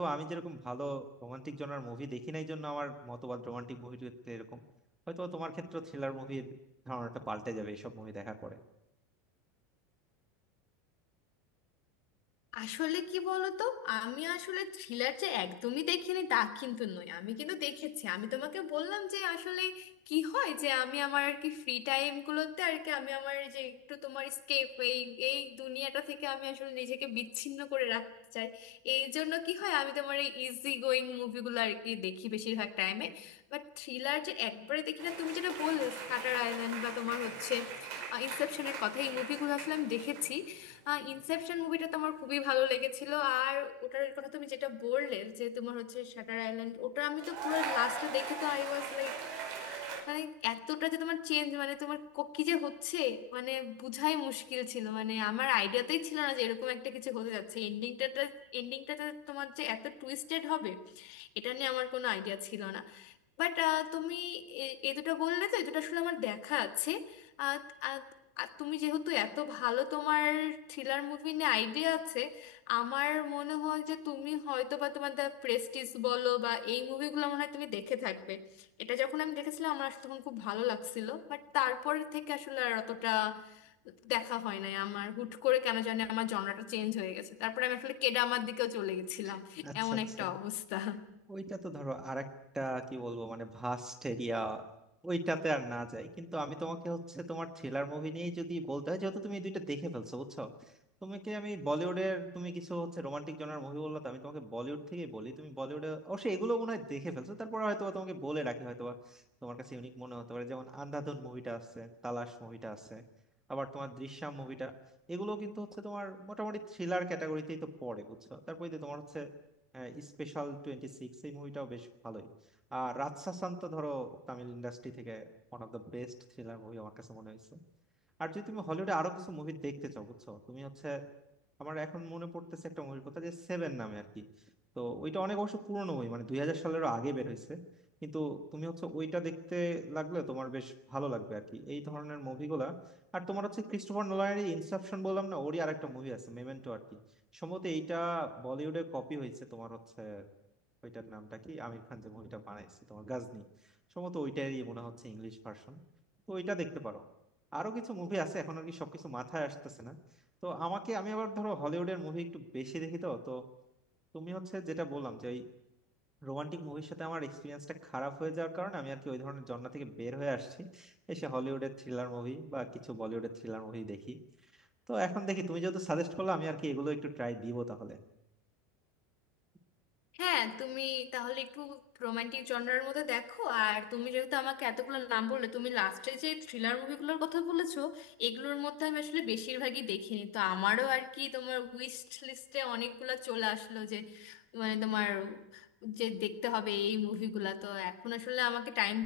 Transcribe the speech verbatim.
তো আমি যেরকম ভালো রোমান্টিক জনার মুভি দেখি না, এই জন্য আমার মতবাদ রোমান্টিক মুভি এরকম। হয়তো তোমার ক্ষেত্রে থ্রিলার মুভির ধারণাটা পাল্টে যাবে এইসব মুভি দেখার পরে। আসলে কি বলতো, আমি আসলে থ্রিলার যে একদমই দেখিনি তা কিন্তু নয়, আমি কিন্তু দেখেছি। আমি তোমাকে বললাম যে আসলে কি হয় যে আমি আমার আর কি ফ্রি টাইমগুলোতে আর কি আমি আমার যে একটু তোমার স্কেপ এই এই দুনিয়াটা থেকে আমি আসলে নিজেকে বিচ্ছিন্ন করে রাখতে চাই। এই জন্য কি হয়, আমি তোমার এই ইজি গোয়িং মুভিগুলো আর কি দেখি বেশিরভাগ টাইমে। বাট থ্রিলার যে একবারে দেখি না, তুমি যেটা বললে শাটার আইল্যান্ড বা তোমার হচ্ছে ইনসেপশনের কথা, এই মুভিগুলো আসলে আমি দেখেছি। ইনসেপশন মুভিটা তো আমার খুবই ভালো লেগেছিল। আর ওটার কথা তুমি যেটা বললে যে তোমার হচ্ছে শাটার আইল্যান্ড, ওটা আমি তো পুরো লাস্টে দেখে তো আই ওয়াজ লাইক, মানে এতটা যে তোমার চেঞ্জ, মানে তোমার ক- কি যে হচ্ছে মানে বুঝাই মুশকিল ছিল। মানে আমার আইডিয়াতেই ছিল না যে এরকম একটা কিছু হতে যাচ্ছে। এন্ডিংটাটা এন্ডিংটাতে তোমার যে এত টুইস্টেড হবে এটা নিয়ে আমার কোনো আইডিয়া ছিল না। বাট তুমি এ এ দুটো বললে তো, এ দুটো আসলে আমার দেখা আছে। আহ, আহ, আর তুমি যেহেতু এত ভালো তোমার থ্রিলার মুভি নিয়ে আইডিয়া আছে, আমার মনে হয় যে তুমি হয়তো বা তোমার দ্য প্রেস্টিজ বলো বা এই মুভিগুলো মনে হয় তুমি দেখে থাকবে। এটা যখন আমি দেখেছিলাম আমার আসলে তখন খুব ভালো লাগছিল, বাট তারপরে থেকে আসলে আর অতটা দেখা হয় নাই আমার। হুট করে কেন জানি আমার জনরাটা চেঞ্জ হয়ে গেছে, তারপরে আমি আসলে কেডামার দিকেও চলে গেছিলাম। আচ্ছা এমন আচ্ছা। একটা অবস্থা। ওইটা তো ধরো আরেকটা কি বলবো, মানে ভাস্ট এরিয়া, ওইটাতে আর না যাই। কিন্তু আমি তোমাকে হচ্ছে তোমার থ্রিলার মুভি নিয়ে যদি বলতে হয়, যেহেতু তুমি এই দুইটা দেখে ফেলছো বুঝছো, তোমাকে আমি বলিউডের, তুমি কিছু হচ্ছে রোমান্টিক জনার মুভি বললো, তো আমি তোমাকে বলিউড থেকেই বলি। তুমি বলিউডে অবশ্যই এগুলো মনে হয় দেখে ফেলছো, তারপর হয়তো বা তোমাকে বলে রাখি, হয়তো বা তোমার কাছে ইউনিক মনে হতে পারে। যেমন আন্ধাধুন মুভিটা আছে, তালাশ মুভিটা আছে, আবার তোমার দৃশ্যম মুভিটা, এগুলো কিন্তু হচ্ছে তোমার মোটামুটি থ্রিলার ক্যাটাগরিতেই তো পড়ে বুঝছো। তারপরে যে তোমার হচ্ছে স্পেশাল টোয়েন্টি সিক্স, এই মুভিটাও বেশ ভালোই। আর রাতসাসান তো ধরো তামিল ইন্ডাস্ট্রি থেকে one of the best thriller movie আমার কাছে মনে হয়েছে। আর যদি তুমি হলিউডে আরো কিছু মুভি দেখতে চাও বুঝছো, তুমি হচ্ছে, আমার এখন মনে পড়তেছে একটা মুভির কথা, যে সেভেন নামে আর কি। তো ওইটা অনেক অবশ্য পুরনো মুভি, মানে দুই হাজার সালেরও আগে বের হয়েছে। কিন্তু তুমি হচ্ছে ওইটা দেখতে লাগলে তোমার বেশ ভালো লাগবে আর কি, এই ধরনের মুভিগুলা। আর তোমার হচ্ছে ক্রিস্টোফার নোলানের ইনসেপশন বললাম না, ওরই আরেকটা মুভি আছে মেমেন্টো আর কি। সম্ভবত এইটা বলিউডে কপি হয়েছে তোমার হচ্ছে, ওইটার নামটা কি, আমির খান যে মুভিটা বানাইছে তোমার গাজনি, সম্ভবত ওইটারই মনে হচ্ছে ইংলিশ ভার্সন। তো ওইটা দেখতে পারো। আরো কিছু মুভি আছে, এখন আর কি সবকিছু মাথায় আসতেছে না। তো আমাকে, আমি আবার ধরো হলিউডের মুভি একটু বেশি দেখি, তো তো তুমি হচ্ছে যেটা বললাম যে ওই রোমান্টিক মুভির সাথে আমার এক্সপিরিয়েন্সটা খারাপ হয়ে যাওয়ার কারণে আমি আর কি ওই ধরনের জন্না থেকে বের হয়ে আসছি, এসে হলিউডের থ্রিলার মুভি বা কিছু বলিউডের থ্রিলার মুভি দেখি। তো এখন দেখি, তুমি যেহেতু সাজেস্ট করলে, আমি আর কি এগুলো একটু ট্রাই দিব তাহলে। হ্যাঁ, তুমি তাহলে একটু রোমান্টিক জনরার মধ্যে দেখো। আর তুমি যেহেতু আমাকে এতগুলো নাম বললে, তুমি লাস্টে যে থ্রিলার মুভিগুলোর কথা বলেছো এগুলোর মধ্যে আমি আসলে বেশিরভাগই দেখিনি। তো আমারও আর কি তোমার উইশ লিস্টে অনেকগুলো চলে আসলো যে মানে তোমার যে দেখতে হবে এই মুভিগুলা। তো এখন আসলে আমাকে টাইম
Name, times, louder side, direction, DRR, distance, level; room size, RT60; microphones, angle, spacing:
voice 1, 0.0-4.6 5.1-6.5 6.9-8.6 89.2-89.3 89.6-90.3 91.3-92.2 92.5-94.6 95.0-100.5 101.0-113.0 113.5-114.7 115.1-119.3 119.7-122.3 122.7-125.2 125.5-127.6 128.2-131.0 131.6-134.2 134.8-137.6 138.0-142.7 143.1-146.8 147.3-150.2 150.9-153.4 154.0-155.8 156.3-157.0 157.5-160.0 160.4-163.4 164.1-165.5 166.2-174.2 174.9-178.0, right 1 dB, 5° right, 9 dB, 1.3 m, -38 dB
voice 2, 12.5-28.1 28.3-68.0 68.4-91.0 180.2-199.0, left 14 dB, 50° left, 10 dB, 1.7 m, -34 dB
sound 1, 35.0-40.5 40.8-41.2 43.1-43.3 47.2-50.0, right 6 dB, 45° right, 5.7 m, -41 dB
20.0 x 19.0 x 9.4 m, 0.82 s
supercardioid pair, 170°, 9 cm